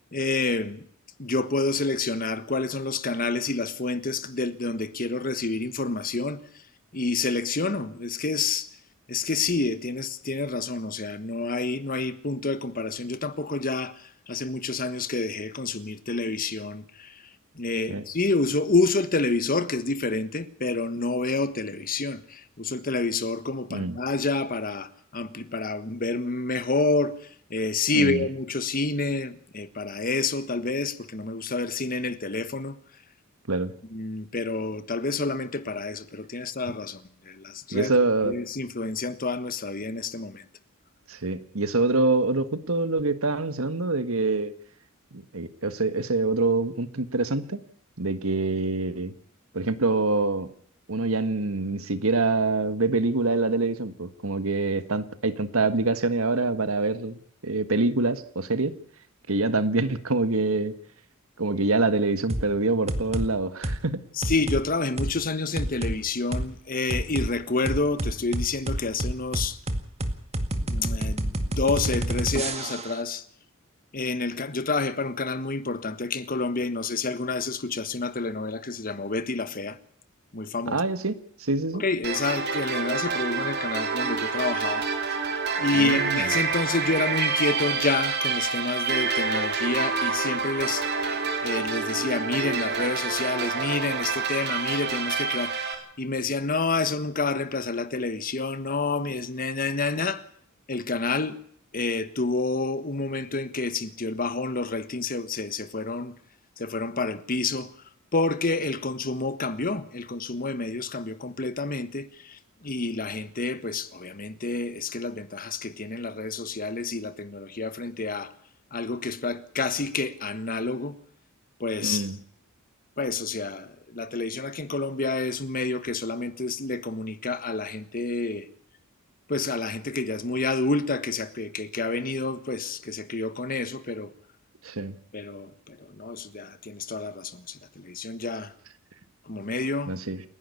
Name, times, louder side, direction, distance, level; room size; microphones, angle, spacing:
voice 1, 0.1-0.9 1.2-6.4 6.9-8.7 9.1-14.0 14.3-17.2 17.5-27.1 27.5-32.7 33.9-37.0 37.2-37.9 38.2-40.4 64.2-69.6 70.6-73.2 73.9-79.8 80.3-80.8 81.7-84.9 85.6-90.9 91.4-100.2 100.7-101.4 101.7-106.1 106.6-107.7 108.1-118.3 118.7-121.0 121.6-122.1 123.0-128.5 129.3-134.1 135.1-138.5 139.3-140.0, left 3 dB, 40° left, 1.5 m, -28 dB
voice 2, 27.9-28.2 33.5-33.7 37.7-38.4 41.1-44.5 45.1-47.6 48.0-49.1 49.5-50.5 50.9-58.8 59.3-60.8 61.4-64.0 80.6-81.8 85.8-86.3 121.8-122.2 134.6-135.0 139.9-140.2, right 3 dB, 75° right, 1.6 m, -25 dB
sound 1, 62.3-62.5 62.9-63.3 63.6-63.8 64.2-64.6 65.0-65.1 65.6-66.0 66.3-66.5 66.9-67.3 67.7-73.0, right 1 dB, 30° right, 2.0 m, -28 dB
sound 2, 82.0-95.7, right 5 dB, 50° right, 3.7 m, -27 dB
29.0 x 11.0 x 8.4 m
head